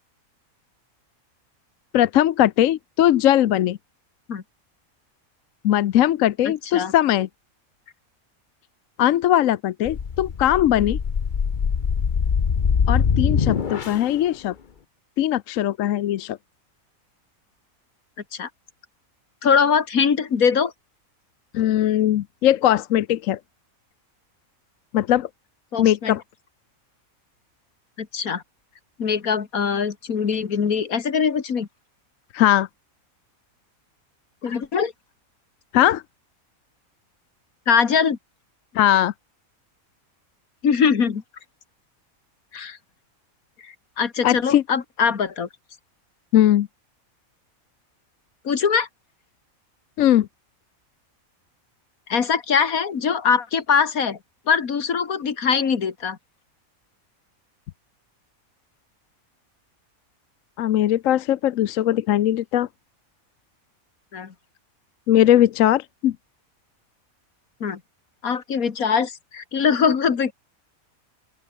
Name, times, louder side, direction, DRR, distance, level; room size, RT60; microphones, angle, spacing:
voice 1, 1.9-3.8 5.6-7.3 9.0-11.0 12.9-14.5 15.2-16.4 21.5-23.4 24.9-25.3 25.8-26.2 32.3-32.7 35.7-36.0 38.7-39.1 44.2-44.6 46.3-46.7 50.0-50.3 60.6-62.7 65.1-66.2, left 12 dB, 70° left, 1.0 m, -19 dB
voice 2, 6.4-6.9 18.3-18.5 19.4-20.7 25.7-26.2 28.0-28.4 29.0-31.7 34.4-34.9 37.7-38.2 40.6-41.2 42.5-42.8 43.6-45.5 48.4-48.9 52.1-54.2 54.5-56.2 64.1-64.3 67.6-67.8 68.2-70.3, left 6 dB, 90° left, 2.1 m, -22 dB
sound 1, 9.8-14.2, left 6 dB, 40° left, 1.0 m, -23 dB
open air
omnidirectional pair, 1.5 m